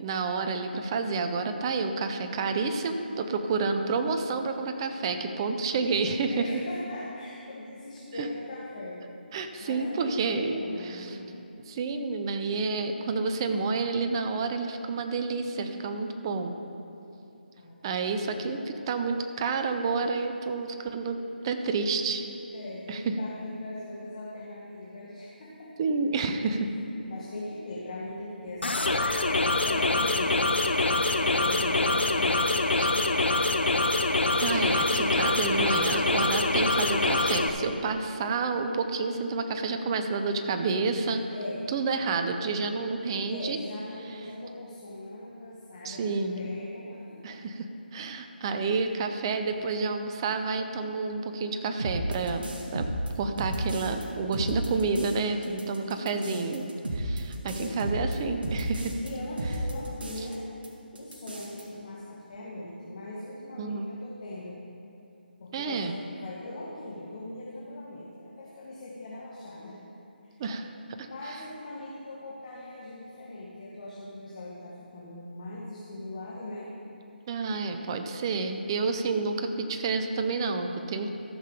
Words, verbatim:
na hora ali para fazer. Agora tá aí o café caríssimo, tô procurando promoção para comprar café. Que ponto cheguei? Sim, porque sim, menina, e é, quando você moe ele na hora, ele fica uma delícia, fica muito bom. Aí, só que fica- tá muito caro agora, eu tô ficando até triste. É, tá vindo as outras alternativas. Sim. Mas tem que ter, pra mim tem que ter essa alternativa. Ai, aqui em casa de manhã, agora tem que fazer o café. Se eu passar um pouquinho sem tomar café, já começa a dar dor de cabeça, tudo É, errado, o dia já não é, rende. exatamente, já tô com sono, cansada, não Sim. quero. Aí, café, depois de almoçar, vai e toma um pouquinho de café pra, pra cortar aquela, o gostinho da comida, né? Toma um cafezinho. Aqui em casa é assim. E eu não sou, tinha o sonho de tomar café à noite, mas ultimamente eu Uhum. tô tendo, porque vai, É. vai, eu não dormia, eu dormia tranquilamente, até ficar me sentia relaxada. Mas ultimamente meu corpo está reagindo diferente. Eu tô achando que meu cérebro está ficando mais estimulado, né? Ah, é, pode ser. Eu, assim, nunca vi diferença também, não. Eu tenho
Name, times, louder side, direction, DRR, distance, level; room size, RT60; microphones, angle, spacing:
voice 1, 0.0-6.5 8.1-8.3 9.3-11.2 11.7-16.6 17.8-21.2 21.4-22.3 22.9-23.2 25.8-26.7 32.8-32.9 34.4-41.2 41.7-43.6 45.8-46.4 47.2-47.7 47.9-52.5 52.7-52.9 53.2-56.7 56.9-58.9 60.2-60.3 63.6-63.9 65.5-65.9 70.4-71.4 77.3-81.1, right 4 dB, 25° right, 7 dB, 0.6 m, -29 dB
voice 2, 6.2-9.1 9.6-11.4 17.6-18.6 20.9-21.7 22.5-25.8 27.1-28.9 29.4-33.7 37.5-37.8 41.3-41.7 43.2-47.4 48.6-48.8 56.0-56.4 57.5-57.9 59.0-60.5 60.9-64.6 65.4-69.8 70.2-70.4 71.1-76.7, left 1 dB, 45° left, -6 dB, 1.7 m, -41 dB
sound 1, 28.6-37.5, left 2 dB, 80° left, 0.8 m, -25 dB
sound 2, 51.8-54.0 54.3-55.2 55.4-59.1 59.4-60.3 60.6-60.7 60.9-61.6, right 1 dB, 60° right, 1.9 m, -32 dB
14.0 x 6.5 x 5.2 m, 2.7 s
figure-of-eight pair, 155°, 6 cm